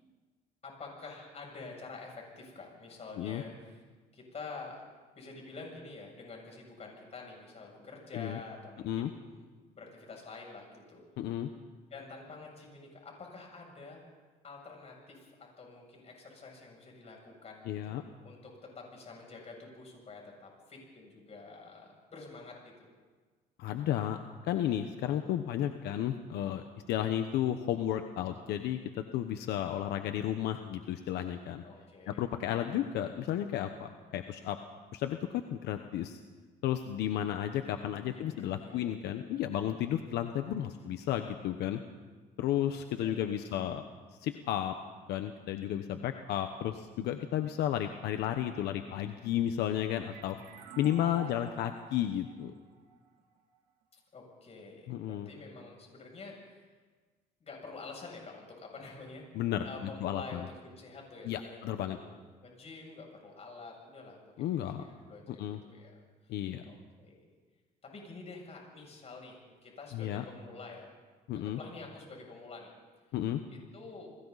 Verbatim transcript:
Apakah ada cara efektif, Kak? Misalnya Mhm. kita bisa dibilang gini ya, dengan kesibukan kita nih, misal bekerja Iya, atau mungkin mhm. beraktivitas lain lah gitu, Mhm. dan tanpa nge-gym ini, Kak, apakah ada alternatif atau mungkin exercise yang bisa dilakukan Iya. untuk tetap bisa menjaga tubuh supaya tetap fit dan juga bersemangat gitu? Ada, kan ini, sekarang tuh banyak kan, eee, istilahnya itu home workout. Jadi kita tuh bisa olahraga di rumah gitu istilahnya kan, nggak perlu Oke. pakai alat juga. Misalnya kayak apa, kayak push up, push up itu kan gratis, terus di mana aja, kapan aja itu bisa dilakuin kan. Iya, bangun tidur di lantai pun masuk bisa gitu kan. Terus kita juga bisa sit up kan, kita juga bisa back up, terus juga kita bisa lari lari-lari gitu, lari pagi misalnya kan, atau minimal jalan kaki gitu. Oke, berarti Mhm. memang sebenarnya nggak perlu alasan ya, Kak, untuk apa namanya, Bener, eee, nggak perlu memulai alasan. untuk hidup sehat tuh ya, Iya, sebenarnya betul nggak banget. perlu nge-gym, nggak perlu alat, udahlah mungkin dari Enggak, sendiri dulu aja mhm, gitu ya. iya. Oke, tapi gini deh, Kak, misal nih kita sebagai Iya. pemula ya, Mhm. anggaplah nih aku sebagai pemula nih, Mhm. itu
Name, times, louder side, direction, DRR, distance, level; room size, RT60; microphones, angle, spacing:
voice 1, 0.6-3.8 4.1-4.8 5.2-9.2 9.7-11.0 11.9-14.0 14.4-22.9 29.6-30.3 31.6-32.2 38.0-38.9 43.0-43.5 51.0-51.4 53.9-56.7 57.4-59.3 59.6-66.3 66.7-67.2 67.8-70.9 71.3-72.7 73.5-74.1, left 3 dB, 40° left, 0 dB, 7.8 m, -48 dB
voice 2, 11.2-11.5 17.7-18.0 23.6-24.2 24.4-31.6 32.1-34.6 34.9-36.2 36.6-41.8 42.4-43.8 44.2-44.8 45.1-50.4 50.8-52.5 54.9-55.3 59.3-60.5 61.2-62.0 64.4-64.8 65.4-65.6 66.3-66.6 69.9-70.2 71.3-71.6 73.1-73.4, left 11 dB, 80° left, 7 dB, 1.1 m, -33 dB
sound 1, 50.1-53.5, right 6 dB, 85° right, 3.4 m, -50 dB
30.0 x 21.0 x 4.2 m, 1.4 s
cardioid pair, 110°, 17 cm